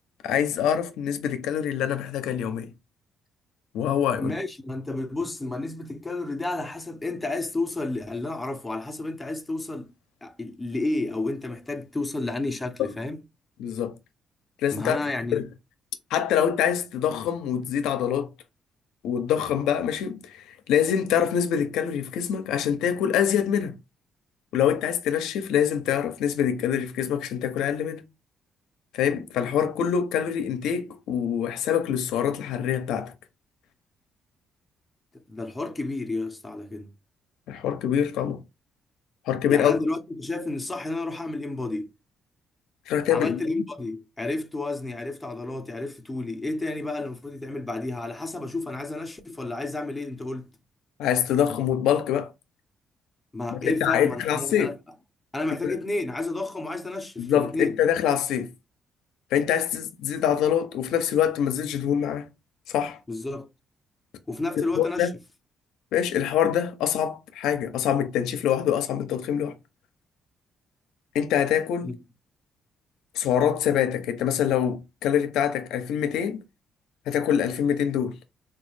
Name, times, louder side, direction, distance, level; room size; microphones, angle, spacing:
voice 1, 0.2-2.7 3.7-4.3 12.8-12.9 13.6-14.0 14.6-15.4 16.1-18.3 19.0-23.8 24.5-28.1 28.9-33.1 37.5-38.4 39.3-39.8 42.9-43.4 51.0-52.3 53.5-54.8 55.6-55.7 57.2-58.5 59.3-62.3 62.7-63.0 64.8-65.1 65.9-69.6 71.1-72.0 73.1-76.4 77.1-78.2, left 9 dB, 90° left, 0.5 m, -25 dB
voice 2, 4.2-9.9 10.2-13.2 14.7-15.5 35.1-36.9 39.5-41.9 43.1-50.5 53.3-54.7 55.3-57.8 63.1-63.5 64.3-65.1 71.8-72.0, left 2 dB, 15° left, 0.6 m, -31 dB
3.6 x 2.3 x 3.2 m
cardioid pair, 90°, 0 cm